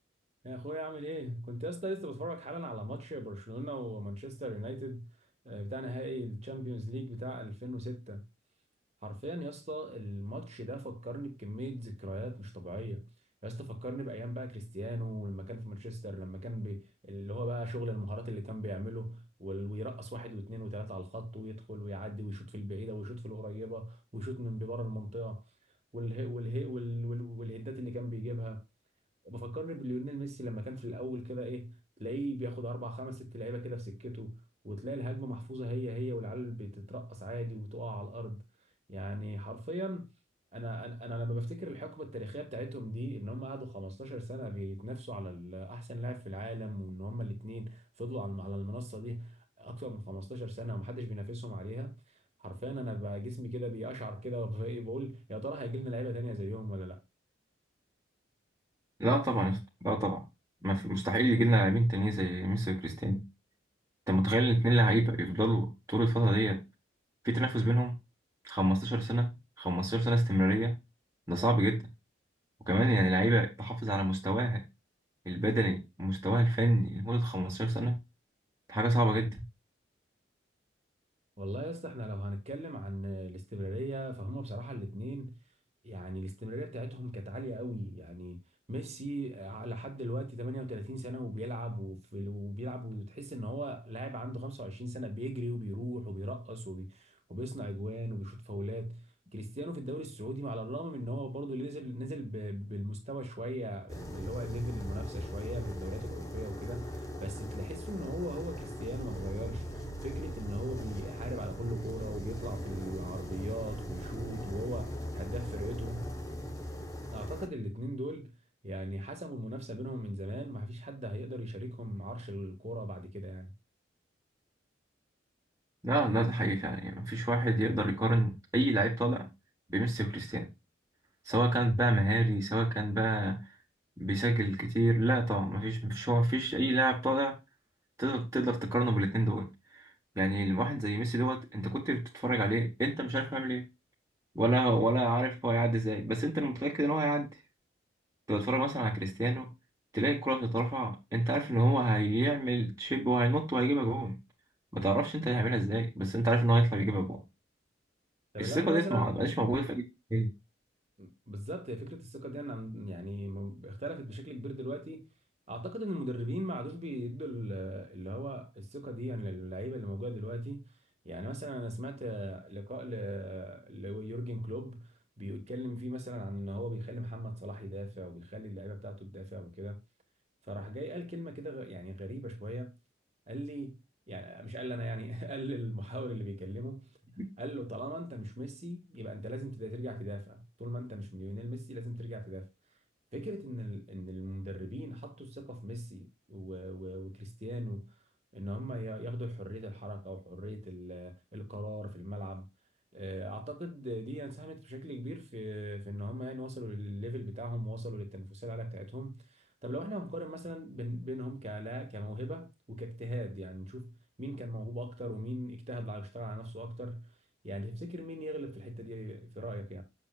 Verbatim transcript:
يا اخويا عامل ايه؟ كنت يا اسطى لسه بتفرج حالا على ماتش برشلونة ومانشستر يونايتد، آه، بتاع نهائي الشامبيونز ليج بتاع ألفين وستة. حرفيا يا اسطى الماتش ده فكرني بكمية ذكريات مش طبيعية. يا اسطى فكرني بأيام بقى كريستيانو لما كان في مانشستر، لما كان بي... اللي هو بقى شغل المهارات اللي كان بيعمله، وال- ويرقص واحد واثنين وثلاثة على الخط ويدخل ويعدي ويشوط في البعيدة ويشوط في القريبة ويشوط من بره المنطقة، والهي والهي وال... وال... والهدات اللي كان بيجيبها. بفكرني بليونيل ميسي لما كان في الاول كده ايه، تلاقيه بياخد اربع خمس ست لعيبه كده في سكته، وتلاقي الهجمه محفوظه هي هي والعيال بتترقص عادي وتقع على الارض. يعني حرفيا انا انا أنا لما بفتكر الحقبه التاريخيه بتاعتهم دي، ان هم قعدوا خمستاشر سنه بيتنافسوا على ال- احسن لاعب في العالم، وان هم الاثنين فضلوا على على المنصه دي اكتر من خمستاشر سنه ومحدش بينافسهم عليها. حرفيا انا بقى جسمي كده بيقشعر كده، وبقول يا ترى هيجي لنا لعيبه تانيه زيهم ولا لا. لا طبعا يا اسطى، لا طبعا. ما في مستحيل يجي لنا لاعبين تانيين زي ميسي وكريستيانو. انت متخيل ان اتنين لعيبه يفضلوا طول الفتره دي في تنافس بينهم خمستاشر سنه، خمستاشر سنه استمراريه؟ ده صعب جدا. وكمان يعني لعيبه تحافظ على مستواها البدني ومستواها الفني لمده خمستاشر سنه، دي حاجه صعبه جدا. والله يا اسطى احنا لو هنتكلم عن الاستمرارية فهم بصراحة الاتنين، يعني الاستمرارية بتاعتهم كانت عالية قوي. يعني ميسي على لحد دلوقتي ثمانية وثلاثين سنة وبيلعب وفي وبيلعب، وتحس ان هو لاعب عنده خمسة وعشرين سنة، بيجري وبيروح وبيرقص وبي وبيصنع اجوان وبيشوط فاولات. كريستيانو في الدوري السعودي مع الرغم من ان هو برضه نزل نزل ب- بالمستوى شوية، اللي هو ليفل المنافسة شوية في الدوريات الأوروبية وكده، بس تحسه ان هو هو كريستيانو ما اتغيرش. فكرة إن هو بيحارب على كل كورة وبيطلع في العرضيات ويشوط وهو هداف فرقته. أعتقد الاتنين دول يعني حسموا المنافسة بينهم من زمان، ما فيش حد هيقدر يشاركهم عرش الكورة بعد كده يعني. لا لا، ده حقيقي فعلا. يعني مفيش واحد يقدر يقارن اي لعيب طالع بميسي وكريستيانو، سواء كان بقى مهاري، سواء كان بقى بيسجل كتير. لا طبعا، مفيش مفيش هو مفيش اي لاعب طالع تقدر تقدر تقارنه بالاتنين دول. يعني الواحد زي ميسي دوت، انت كنت بتتفرج عليه انت مش عارف يعمل ايه، ولا ولا عارف هو يعدي ازاي، بس انت متأكد ان هو هيعدي. انت بتتفرج مثلا على كريستيانو، تلاقي الكرة بتترفع، انت عارف ان هو هيعمل تشيب وهينط وهيجيبها جون. ما تعرفش انت هيعملها ازاي، بس انت عارف ان هو هيطلع يجيبها جون. طب الآن الثقة ديت ما مثلا بقاش موجودة في اي فريق. بالظبط، هي فكره الثقه دي انا يعني م- اختلفت بشكل كبير دلوقتي. اعتقد ان المدربين ما عادوش بيدوا ال- اللي هو الثقه دي يعني للعيبه اللي موجوده دلوقتي. يعني مثلا انا سمعت لقاء ل- ليورجن كلوب بيتكلم فيه مثلا عن ان هو بيخلي محمد صلاح يدافع وبيخلي اللعيبه بتاعته تدافع وكده. فراح جاي قال كلمه كده غ- يعني غريبه شويه. قال لي، يعني مش قال لي انا يعني قال للمحاور اللي بيكلمه، قال له طالما انت مش ميسي يبقى انت لازم تد- ترجع تدافع، طول ما انت مش ليونيل ميسي لازم ترجع تدافع. فكرة ان ال- ان المدربين حطوا الثقة في ميسي و- و- وكريستيانو، ان هم ي- ياخدوا حرية الحركة وحرية ال- القرار في الملعب. آه، اعتقد دي يعني ساهمت بشكل كبير في في ان هم يعني وصلوا للليفل بتاعهم ووصلوا للتنافسية العالية بتاعتهم. طب لو احنا هنقارن مثلا بين بينهم كلا كموهبة وكاجتهاد، يعني نشوف مين كان موهوب اكتر ومين اجتهد على يشتغل على نفسه اكتر. يعني تفتكر مين يغلب في الحتة دي في رأيك يعني؟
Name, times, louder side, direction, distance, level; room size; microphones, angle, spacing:
voice 1, 0.4-5.1 5.5-8.2 9.0-13.1 13.4-25.4 25.9-28.6 29.3-38.4 38.9-40.1 40.5-52.0 52.4-57.0 81.4-85.3 85.8-88.4 88.7-99.0 99.3-116.1 117.1-118.3 118.6-123.5 158.3-159.1 161.0-165.0 165.5-170.7 171.1-174.9 175.2-179.8 180.5-182.7 183.3-183.8 184.1-186.9 187.4-192.5 193.1-197.9 198.3-202.4 202.9-213.9 214.2-217.0 217.4-219.8, equal, 35° right, 1.7 m, -39 dB
voice 2, 59.0-60.2 60.6-63.2 64.1-66.6 67.2-68.0 68.4-69.3 69.6-70.7 71.3-71.8 72.7-74.6 75.2-78.0 78.7-79.4 125.8-129.3 129.7-130.5 131.3-133.4 134.0-137.4 138.0-139.5 139.7-139.9 140.1-143.7 144.3-147.3 148.3-149.5 149.9-154.2 154.7-157.2 158.4-159.8 160.1-160.3 187.2-187.3, right 1 dB, 15° right, 1.5 m, -28 dB
sound 1, 103.9-117.5, equal, 15° left, 1.3 m, -40 dB
7.5 x 6.9 x 2.6 m
head